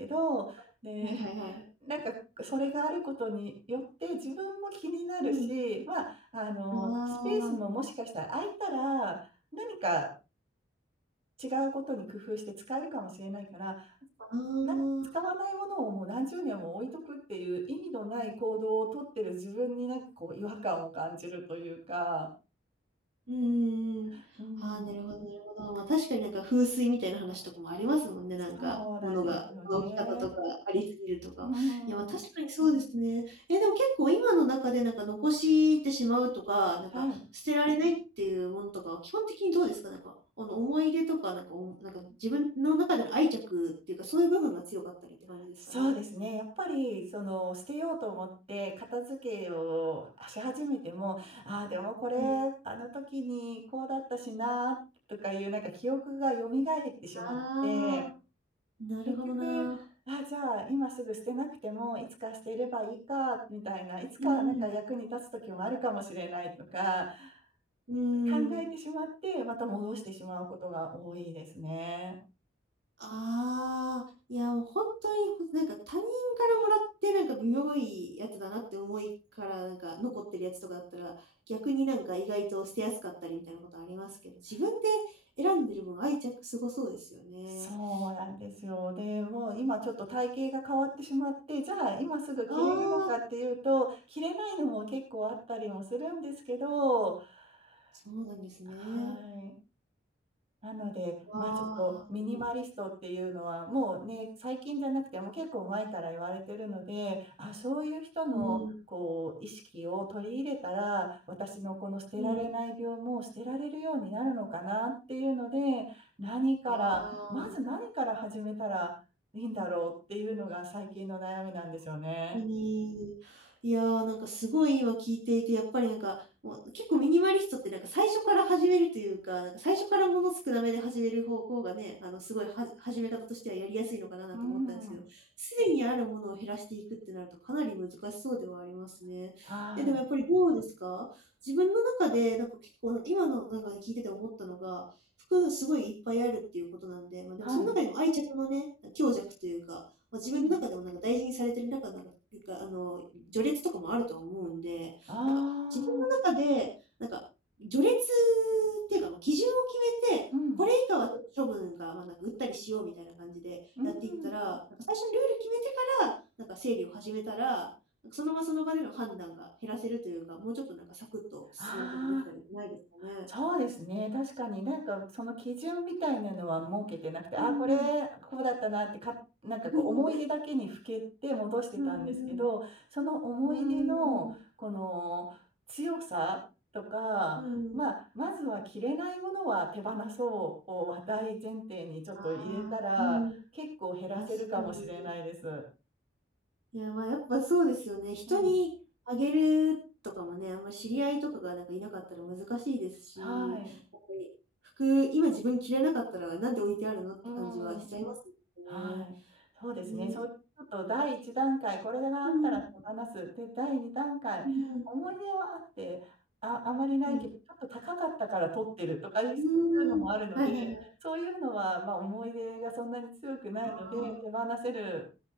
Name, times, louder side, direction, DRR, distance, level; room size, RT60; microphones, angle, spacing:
voice 1, 0.0-6.9 7.2-9.2 9.5-10.1 11.4-12.4 12.7-13.9 14.6-14.8 15.1-22.3 24.1-24.9 28.6-30.3 31.4-32.2 36.9-37.2 45.6-54.8 55.1-58.0 59.4-59.6 60.1-65.2 65.5-67.4 68.3-72.1 87.6-97.8 98.7-99.5 100.6-108.6 108.9-118.9 119.3-122.4 134.3-135.0 139.4-140.0 147.4-147.7 150.3-150.5 155.1-156.1 160.3-160.6 163.8-164.3 171.6-172.3 173.0-179.1 179.4-184.3 184.6-185.4 185.7-186.4 186.7-193.2 193.5-195.6 198.3-198.5 203.2-203.8 207.2-207.9 208.7-209.1 209.6-210.3 210.7-214.4 214.9-216.1 216.4-217.2 217.7-219.4 219.7-220.7 221.0-225.0, right 1 dB, 35° right, 3 dB, 4.4 m, -34 dB
voice 2, 1.0-1.6 5.2-5.5 6.7-7.5 14.2-15.1 23.3-24.1 24.6-28.7 29.0-37.0 37.4-40.1 40.4-45.9 52.2-52.4 57.2-58.1 58.8-59.8 64.2-64.7 67.9-68.6 73.0-74.0 74.3-79.1 79.4-81.1 81.5-84.1 84.4-85.0 85.4-87.7 92.5-93.1 98.0-99.2 101.3-102.0 102.3-102.4 108.3-108.7 112.2-112.5 116.7-117.6 122.3-135.0 135.4-136.8 137.1-141.0 141.4-142.5 142.8-144.8 145.3-148.7 148.9-149.8 150.1-152.0 152.5-155.1 155.7-156.7 157.0-157.2 157.6-160.2 160.6-161.1 161.3-163.6 163.8-164.6 164.9-166.1 166.5-167.7 168.1-171.0 171.3-173.3 177.4-177.9 179.7-180.2 181.8-182.4 183.4-184.3 187.4-187.8 192.1-193.3 194.2-194.3 194.6-195.1 196.7-198.7 199.1-199.8 200.0-203.6 204.1-204.3 204.8-208.1 208.6-209.0 209.8-210.2 212.2-212.6 214.4-214.8 217.1-217.3 219.4-220.0 220.4-220.8 223.6-224.1, right 1 dB, 65° right, 1 dB, 2.9 m, -31 dB
18.5 x 12.0 x 2.7 m, 0.29 s
head